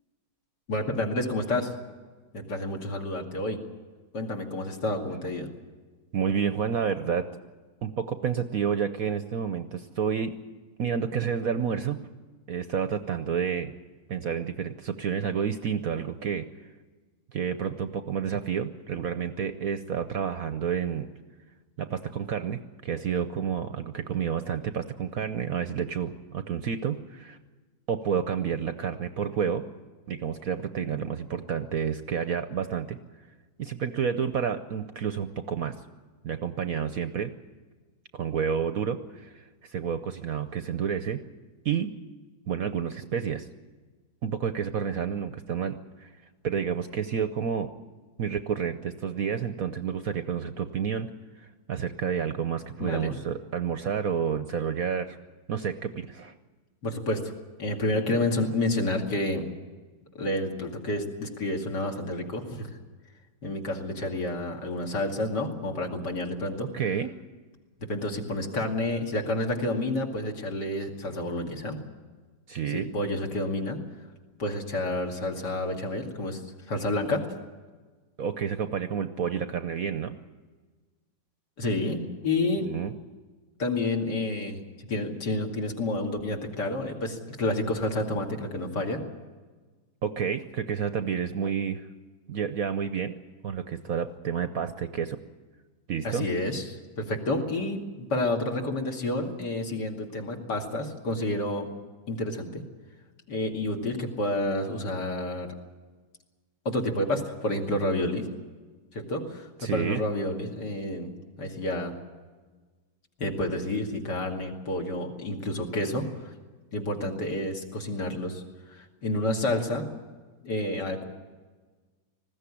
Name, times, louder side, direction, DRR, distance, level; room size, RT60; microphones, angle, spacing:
voice 1, 0.7-1.7 2.3-3.6 4.1-5.5 52.8-53.2 56.8-57.3 57.6-59.5 60.1-62.8 63.4-66.7 67.8-71.8 72.7-73.8 74.4-76.4 76.7-77.3 81.6-82.7 83.6-84.6 84.9-89.0 96.0-101.7 102.1-102.6 103.3-105.5 106.6-108.3 108.9-111.1 111.4-111.9 113.2-116.3 116.7-118.4 118.7-119.9 120.4-121.0, left 1 dB, 60° left, 2 dB, 3.0 m, -29 dB
voice 2, 6.1-7.3 7.8-10.3 10.8-12.0 12.5-13.7 14.1-16.5 17.3-21.1 21.8-27.4 27.9-29.6 30.1-33.0 33.6-35.7 36.2-37.3 38.1-41.2 41.6-41.9 42.5-43.5 44.2-46.1 46.4-47.7 48.2-51.1 51.4-55.2 55.5-56.3 66.7-67.1 72.5-72.9 78.2-80.2 82.6-82.9 90.0-91.9 92.3-93.1 93.4-95.2 95.9-96.3 109.6-110.0, right 7 dB, 60° right, 10 dB, 1.0 m, -30 dB
20.0 x 15.5 x 10.0 m, 1.3 s
omnidirectional pair, 2.1 m